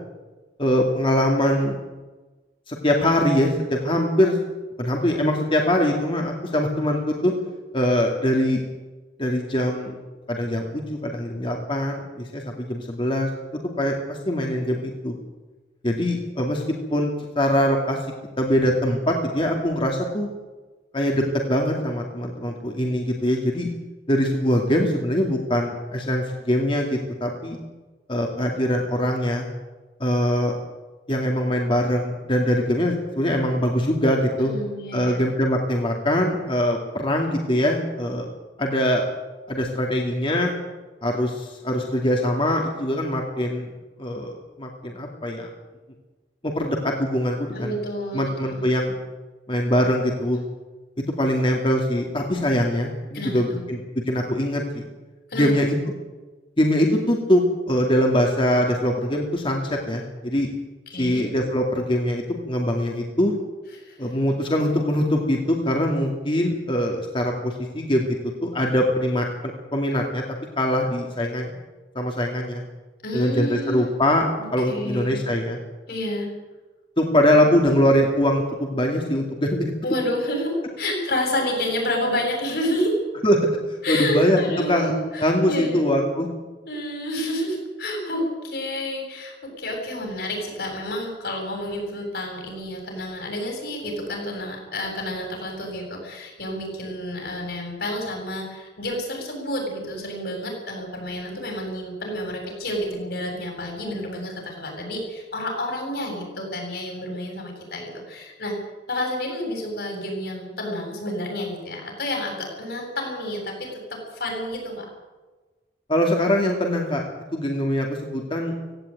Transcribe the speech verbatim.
eee, pengalaman setiap hari ya, setiap hampir bukan hampir, emang setiap hari itu mah aku sama temanku tuh, eee, dari dari jam kadang jam tujuh kadang jam delapan biasanya sampai jam sebelas itu tuh kayak pasti mainin game itu. Jadi, eee, meskipun secara lokasi kita beda tempat gitu ya, aku ngerasa tuh kayak deket banget sama teman-temanku ini gitu ya. Jadi dari sebuah game sebenarnya bukan esensi gamenya gitu, tapi, eee, kehadiran orangnya, eee, yang emang main bareng dan dari gamenya sebenarnya emang bagus juga gitu, Mmm, iya eee, iya. game tembak-tembakan, eee, perang gitu ya, eee, ada ada strateginya, harus harus kerja sama itu juga kan makin, eee, makin apa ya, memperdekat hubunganku dengan Betul teman-temanku betul. yang main bareng gitu, itu paling nempel sih. Tapi sayangnya ini juga Kenapa tuh? bikin bikin aku ingat sih, Kenapa? gamenya itu gamenya itu tutup, eee, dalam bahasa developer game itu sunset ya. Jadi si Oke. developer gamenya itu, pengembangnya itu, eee, memutuskan untuk menutup itu karena mungkin, eee, secara posisi game itu tuh ada penima pen peminatnya tapi kalah di saingan sama saingannya dengan genre Mmm, serupa kalau oke. untuk Indonesia ya. Iya. Tuh padahal aku udah ngeluarin uang cukup banyak sih untuk game itu. Waduh, kerasa nih kayaknya berapa banyak ini. Waduh banyak itu Kak, hangus Iya. itu uangku. Mmm, oke. Oke oke, wah menarik sih Kak, memang kalau ngomongin tentang ini ya, kenangan ada nggak sih gitu kan tenang eee, kenangan tertentu gitu, yang bikin, eee, nempel sama games tersebut gitu, sering banget, eee, permainan tuh memang nyimpen memori kecil gitu di dalamnya, apalagi bener banget kata Kakak tadi, orang-orangnya gitu kan ya yang bermain sama kita gitu. Nah, Kakak sendiri lebih suka game yang tenang sebenarnya gitu ya, atau yang agak menantang nih tapi tetep fun gitu Kak? Kalau sekarang yang tenang Kak, itu game-game yang aku sebutan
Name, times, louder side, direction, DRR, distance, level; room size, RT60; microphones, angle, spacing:
voice 1, 0.6-1.8 2.7-4.4 4.8-7.3 7.7-8.6 9.2-10.0 10.3-15.1 15.8-16.6 16.9-18.0 18.4-20.3 20.9-23.7 24.1-27.6 28.1-29.5 30.0-30.5 31.1-34.5 34.9-38.3 38.6-39.0 39.5-40.5 41.0-43.7 44.0-45.5 46.4-47.7 48.1-49.0 49.5-50.4 51.2-53.8 54.1-54.8 55.3-55.8 56.6-60.5 61.0-63.3 64.0-70.2 70.6-71.5 71.9-72.6 73.1-74.3 74.5-75.6 77.0-79.7 83.2-83.5 83.9-84.9 85.2-86.3 115.9-117.0 117.3-118.5, equal, 30° left, 1 dB, 2.4 m, -23 dB
voice 2, 34.4-35.2 47.5-48.6 53.1-53.6 55.3-55.5 60.9-61.3 63.8-64.1 73.0-73.9 74.4-75.2 75.9-76.3 77.3-77.7 79.8-83.0 83.8-85.8 86.7-108.5 108.9-114.9, left 1 dB, 65° left, 1 dB, 8.0 m, -29 dB
17.0 x 16.5 x 9.2 m, 1.2 s
head